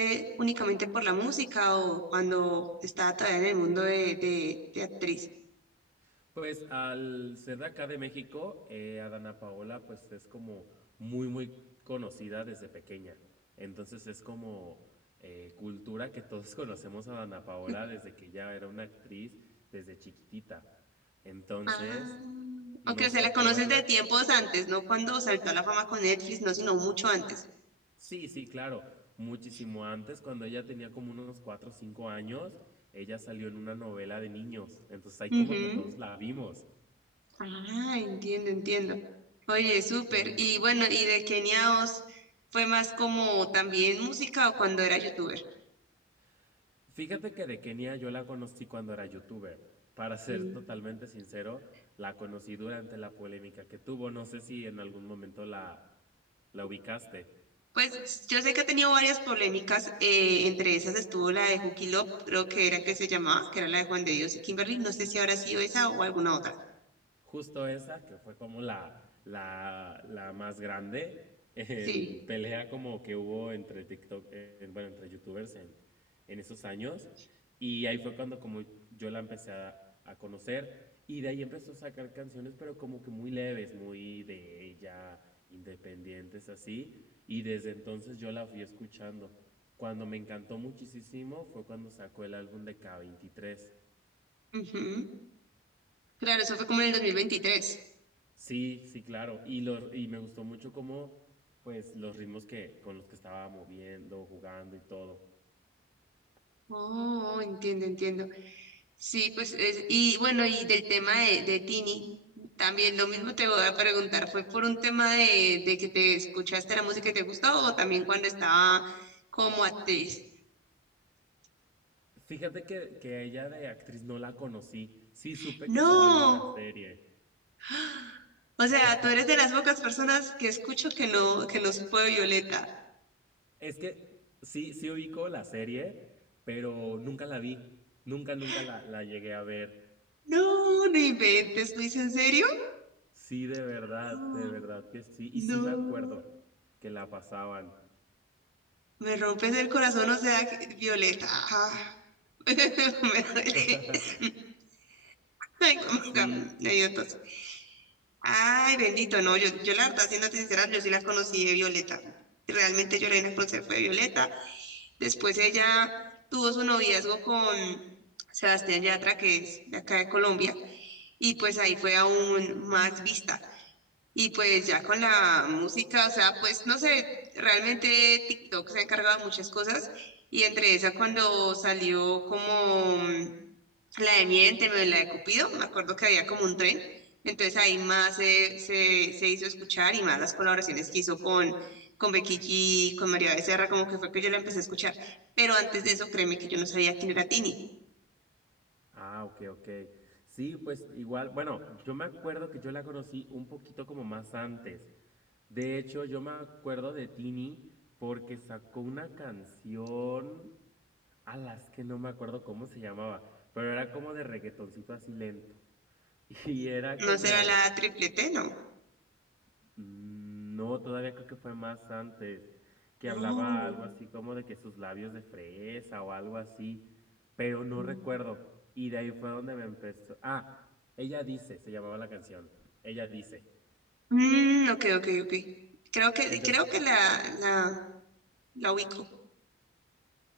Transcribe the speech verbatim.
eh, únicamente por la música o cuando estaba todavía en el mundo de, de, de actriz? Pues al ser de acá de México, eh, Adana Paola pues es como muy muy conocida desde pequeña. Entonces es como eh, cultura que todos conocemos a Adana Paola desde que ya era una actriz desde chiquitita. Entonces, Ah, aunque se la conoces nosotros, de tiempos antes, no cuando saltó a la fama con Netflix, no, sino mucho antes. sí, sí, claro, muchísimo antes, cuando ella tenía como unos cuatro o cinco años, ella salió en una novela de niños. Entonces ahí como que todos Ujú. la vimos. Ah, entiendo, entiendo. Oye, súper. Y bueno, ¿y de Kenia Os fue más como también música o cuando era youtuber? Fíjate que de Kenia yo la conocí cuando era youtuber. Para ser Mm. totalmente sincero, la conocí durante la polémica que tuvo. No sé si en algún momento la, la ubicaste. Pues yo sé que ha tenido varias polémicas, eh, entre esas estuvo la de Juki Love, creo que era que se llamaba, que era la de Juan de Dios y Kimberly, no sé si habrá sido esa o alguna otra. Justo esa, que fue como la, la, la más grande en Sí. pelea como que hubo entre TikTok, eh, bueno, entre youtubers en, en esos años. Y ahí fue cuando como yo la empecé a, a conocer. Y de ahí empezó a sacar canciones, pero como que muy leves, muy de ella, independientes así. Y desde entonces yo la fui escuchando. Cuando me encantó muchísimo fue cuando sacó el álbum de K veintitrés. Ujú. Claro, eso fue como en el dos mil veintitrés. Sí, sí, claro. Y, lo, y me gustó mucho cómo, pues, los ritmos que, con los que estaba moviendo, jugando y todo. Oh, entiendo, entiendo. Sí, pues, es- y bueno, y del tema de, de Tini, también lo mismo te voy a preguntar, ¿fue por un tema de, de que te escuchaste la música y te gustó o también cuando estaba como actriz? Fíjate que, que a ella de actriz no la conocí. Sí, supe que salió en una No, serie. o sea, tú eres de las pocas personas que escucho que no, que no supo de Violeta. Es que sí, sí ubico la serie, pero nunca la vi. Nunca, nunca la, la llegué a ver. No, no inventes, Luis, ¿en serio? Sí, de verdad, de Oh, verdad que sí. Y sí me no, acuerdo que la pasaban. me rompes el corazón, o sea, que- Violeta. Ah. Me duele. Ay, como que Sí, me dio tos. Ay, bendito, no, yo, yo la verdad, siendo sincera, yo sí la conocí de Violeta. Realmente yo la vine a conocer fue de Violeta. Después ella tuvo su noviazgo con Sebastián Yatra, que es de acá de Colombia, y pues ahí fue aún más vista. Y pues ya con la música, o sea, pues no sé, realmente TikTok se ha encargado de muchas cosas y entre esas cuando salió como mm, la de Miénteme, la de Cupido, me acuerdo que había como un tren, entonces ahí más se, se, se hizo escuchar y más las colaboraciones que hizo con, con Becky G, con María Becerra, como que fue que yo la empecé a escuchar, pero antes de eso créeme que yo no sabía quién era Tini. ah, ok, ok. Sí, pues igual, bueno, yo me acuerdo que yo la conocí un poquito como más antes. De hecho, yo me acuerdo de Tini porque sacó una canción a las que no me acuerdo cómo se llamaba, pero era como de reggaetoncito así lento. Y era ¿No será como, la triplete? No. mm, no, todavía creo que fue más antes, que hablaba algo No. así como de que sus labios de fresa o algo así, pero no recuerdo. Y de ahí fue donde me empezó. Ah, ella dice, se llamaba la canción. Ella dice. Mm, ok, ok, ok. Creo que, creo Entonces, que la, la, la ubico.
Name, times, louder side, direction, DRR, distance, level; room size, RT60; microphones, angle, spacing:
voice 1, 0.0-5.2 21.7-27.2 35.3-35.8 37.4-39.0 39.5-42.2 42.5-45.4 50.3-50.5 57.8-66.5 71.9-72.1 94.5-95.0 96.2-97.7 106.7-108.3 108.6-108.7 109.0-119.0 119.3-120.2 125.7-126.4 127.6-128.2 128.6-132.7 138.5-138.6 140.3-142.6 144.1-144.5 145.3-146.2 149.0-151.9 152.5-154.3 155.6-157.6 158.2-162.0 162.5-165.9 166.3-167.8 168.3-173.4 174.2-177.0 177.3-178.2 178.5-183.3 183.9-186.8 187.2-197.5 217.0-218.5 223.1-223.8 227.8-227.9 234.1-235.4 235.9-237.8 238.6-239.0, right 3 dB, 70° right, 6 dB, 3.5 m, -27 dB
voice 2, 6.4-10.6 11.0-11.5 11.9-13.2 13.6-14.8 15.2-19.3 19.7-20.6 21.2-22.1 22.8-23.8 28.0-28.9 29.2-32.5 32.9-36.6 40.1-40.4 46.9-49.6 50.0-51.6 52.0-55.8 56.5-57.3 67.3-68.9 69.3-71.1 71.6-75.7 76.3-77.0 77.6-79.8 80.1-80.7 81.1-85.2 85.5-86.9 87.3-89.3 89.8-93.6 98.4-101.1 101.6-105.2 122.3-124.9 125.2-127.0 133.6-134.0 134.4-136.0 136.5-137.6 138.1-139.7 143.2-146.2 146.8-147.7 153.5-154.2 156.1-156.5 198.9-204.8 205.5-207.6 208.0-210.5 211.3-213.2 213.5-215.4 216.3-217.6 219.8-222.4 223.0-226.8 227.4-228.4 228.8-230.0 230.2-230.5 231.0-232.5 232.8-233.4 236.3-236.5, equal, 15° right, 0 dB, 2.4 m, -41 dB
27.0 x 26.5 x 7.2 m, 0.71 s
head